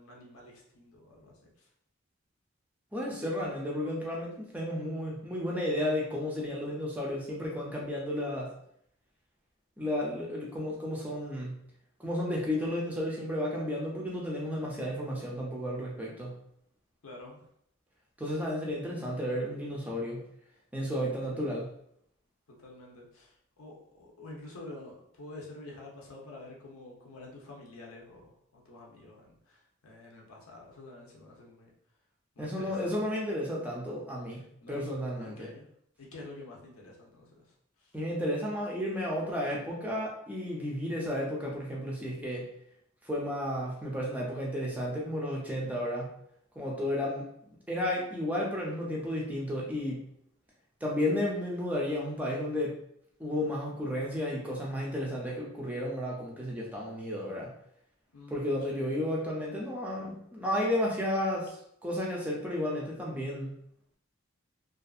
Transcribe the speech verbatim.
un animal extinto o algo así. Puede ser realmente, porque realmente no tenemos muy, muy buena idea de cómo serían los dinosaurios, siempre que van cambiando las, la, la- cómo, cómo son, cómo son descritos los dinosaurios, siempre va cambiando porque no tenemos demasiada información tampoco al respecto. Claro, Entonces también sería interesante ver un dinosaurio en su hábitat natural. totalmente. O, o, o incluso bueno, puede ser viajar al pasado para ver cómo, cómo eran tus familiares o, o tus amigos en, en el pasado. Eso también se me hace muy, muy Eso no, eso no interesante. me interesa tanto a mí, ¿No? ¿Y qué, personalmente. y qué es lo que más te interesa entonces? Y me interesa más irme a otra época y vivir esa época, por ejemplo, si es que fue más, me parece una época interesante como los ochenta ahora, como todo era, era igual pero al mismo tiempo distinto. Y también me, me mudaría a un país donde hubo más ocurrencias y cosas más interesantes que ocurrieron, ¿verdad? Como que sé yo, Estados Unidos, ¿verdad? Porque Mm, donde yo sí. vivo actualmente no, ha- no hay demasiadas cosas que hacer, pero igualmente también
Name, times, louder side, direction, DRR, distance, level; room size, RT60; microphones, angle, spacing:
voice 1, 0.0-1.7 17.0-17.4 21.3-21.6 22.5-31.7 32.4-33.0 34.3-34.8 35.2-35.7 36.0-37.5 37.8-37.9 46.7-47.2 58.1-58.9, left 2 dB, 90° left, -2 dB, 0.7 m, -49 dB
voice 2, 2.9-8.5 9.8-11.6 12.0-16.4 18.2-20.2 20.7-21.7 32.4-35.5 37.9-42.5 43.1-46.1 46.6-47.3 47.7-50.0 50.8-52.7 53.2-57.5 58.3-63.5, left 1 dB, 5° right, -3 dB, 0.4 m, -33 dB
2.6 x 2.4 x 2.3 m, 0.71 s
head